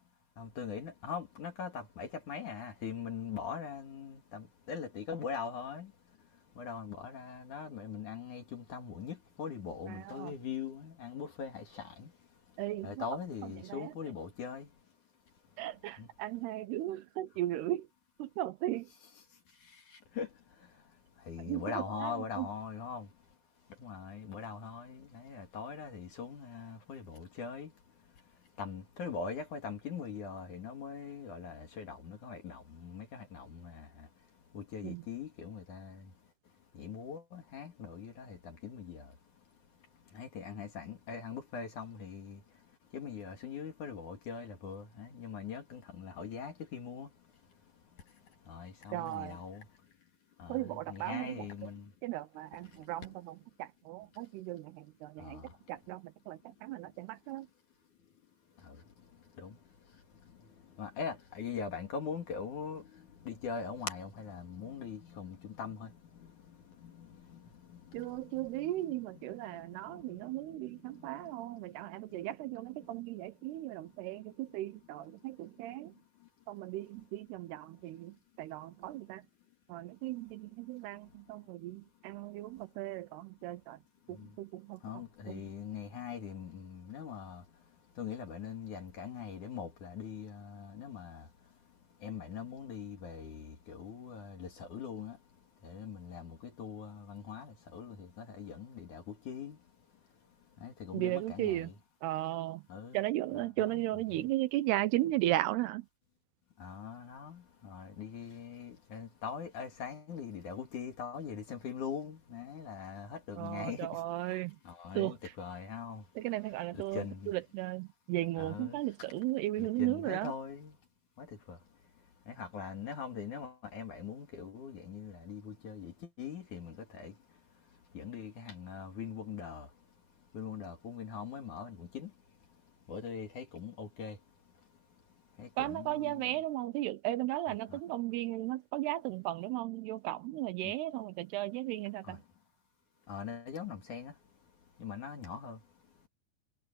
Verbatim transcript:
Không, tôi nghĩ nó không, nó có tầm bảy trăm mấy à, thì mình bỏ ra tầm đấy là chỉ có bữa đầu thôi. Bữa đầu mình bỏ ra đó, mình ăn ngay trung tâm quận nhất, phố đi bộ, à, mình tới cái view ăn buffet hải sản. Ê, rồi tối thì xuống bé. Phố đi bộ chơi. Ăn hai đứa hết triệu rưỡi đầu tiên. Thì bữa đầu thôi, bữa đầu thôi đúng không? Đúng rồi, bữa đầu thôi. Đấy là tối đó thì xuống uh, phố đi bộ chơi. Tầm phố đi bộ chắc phải tầm chín mười giờ thì nó mới gọi là sôi động, nó có hoạt động, mấy cái hoạt động mà vui chơi giải trí, kiểu người ta nhảy múa, hát đồ dưới đó thì tầm chín mươi giờ. Đấy thì ăn hải sản, ê, ăn buffet xong thì chín mươi giờ xuống dưới phố đi bộ chơi là vừa. Đấy, nhưng mà nhớ cẩn thận là hỏi giá trước khi mua. Rồi xong ngày đầu phố đi bộ đọc báo thì mình cái đợt mà ăn hàng rong tao không có chặt nữa, nó chỉ vô nhà hàng chờ nhà hàng chắc chặt đâu, mà chắc là chắc chắn là nó sẽ mắc đó. Ừ, đúng. Mà ấy là bây giờ bạn có muốn kiểu đi chơi ở ngoài không, hay là muốn đi cùng trung tâm thôi? Chưa chưa biết, nhưng mà kiểu là nó thì nó muốn đi khám phá thôi, mà chẳng lẽ bây giờ dắt nó vô mấy cái công viên giải trí như Đồng Sen, cái Phú Tiên, trời tôi thấy cũng chán. Xong mình đi đi vòng vòng thì Sài Gòn có gì ta, rồi mấy cái đi cái chức năng, xong rồi đi ăn đi uống cà phê rồi còn chơi trời cũng tôi cũng không. Không thì ngày hai thì nếu mà tôi nghĩ là bạn nên dành cả ngày để một là đi uh, nếu mà em bạn nó muốn đi về kiểu uh, lịch sử luôn á, để mình làm một cái tour văn hóa lịch sử luôn thì có thể dẫn địa đạo Củ Chi. Đấy thì cũng đi mất cả ngày. Ờ, ừ. cho nó dẫn, cho nó vô nó diễn cái cái vai chính cái địa đạo đó hả? Ờ đó, rồi đi tối ơi sáng đi địa đạo Củ Chi, tối về đi xem phim luôn. Đấy là hết được ờ, ngày. Trời ơi. Rồi, tuyệt vời không? Cái này phải gọi là tour du lịch uh, về nguồn khám phá lịch sử, yêu quê hương nước rồi đó. Thôi, quá tuyệt vời. Đấy, hoặc là nếu không thì nếu mà em bạn muốn kiểu dạng như là đi vui chơi giải trí thì mình có thể dẫn đi cái hàng uh, VinWonder. VinWonder của Vinhome mới mở ở quận chín. Bữa tôi đi thấy cũng ok. Thấy có cũng... nó có giá vé đúng không? Ví dụ em nói là nó tính công viên, nó có giá từng phần đúng không? Vô cổng là vé thôi, mình trò chơi vé riêng hay sao ta? Ờ, nó giống Đồng Sen á, nhưng mà nó nhỏ hơn.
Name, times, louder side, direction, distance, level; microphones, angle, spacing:
voice 1, 0.4-5.9 6.6-12.1 12.8-14.7 16.0-16.1 20.2-20.3 21.3-23.1 23.8-27.7 28.6-34.1 34.5-36.0 36.7-39.1 40.1-42.4 42.9-47.1 48.5-49.6 50.4-51.9 55.2-55.5 58.6-58.8 59.4-59.5 60.8-65.9 66.8-67.1 67.7-68.1 68.4-68.7 84.2-84.3 84.8-87.4 88.0-91.3 92.0-95.2 95.6-99.6 100.6-101.7 102.7-103.0 103.3-103.8 106.6-114.0 114.3-114.4 114.6-116.0 116.7-117.3 118.4-118.8 119.6-120.7 121.2-121.6 122.3-127.1 127.9-129.7 130.3-132.1 132.9-134.2 135.4-136.4 137.7-137.8 142.0-142.2 143.1-144.1 144.8-145.6, left 6 dB, 50° left, 2.9 m, -42 dB
voice 2, 9.9-10.3 12.6-13.1 13.6-13.9 15.6-17.9 18.2-18.9 21.4-22.5 34.8-35.0 48.9-49.4 50.5-51.7 52.0-57.5 67.9-75.9 76.5-79.3 79.7-83.8 84.1-84.8 85.3-85.4 100.9-101.7 102.0-102.6 102.9-105.9 113.4-114.6 114.9-115.2 116.2-120.3 135.6-142.2, right 16 dB, 85° right, 2.4 m, -36 dB
omnidirectional pair, 5.6 m